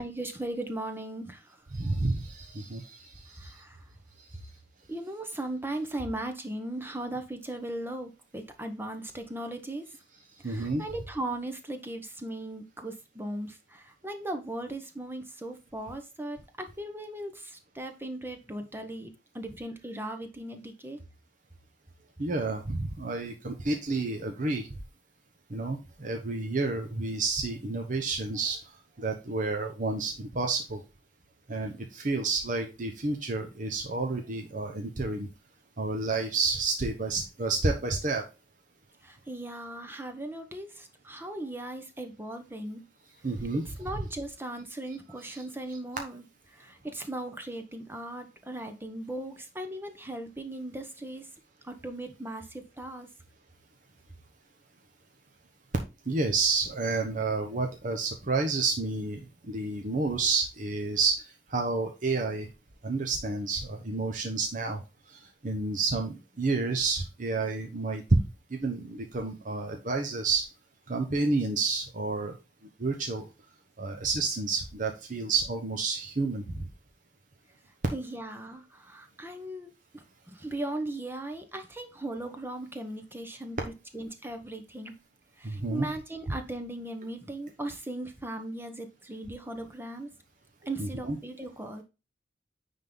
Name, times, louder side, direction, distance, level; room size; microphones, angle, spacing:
voice 1, 0.0-1.6 3.4-3.8 4.9-9.9 10.4-21.0 39.0-42.8 43.8-46.2 46.6-51.3 51.6-53.1 77.9-80.0 80.3-84.9 85.4-90.1 90.7-91.8, right 1 dB, 10° right, 1.1 m, -38 dB
voice 2, 1.7-3.5 10.4-10.8 22.2-24.7 25.5-28.7 29.0-30.8 31.5-35.3 35.8-38.2 43.2-43.6 45.3-45.4 56.1-62.5 62.8-64.8 65.1-68.2 68.5-70.4 70.9-72.3 72.8-73.3 73.8-76.6 85.4-85.9 90.8-91.2, right 3 dB, 45° right, 1.0 m, -30 dB
9.2 x 3.8 x 3.9 m
head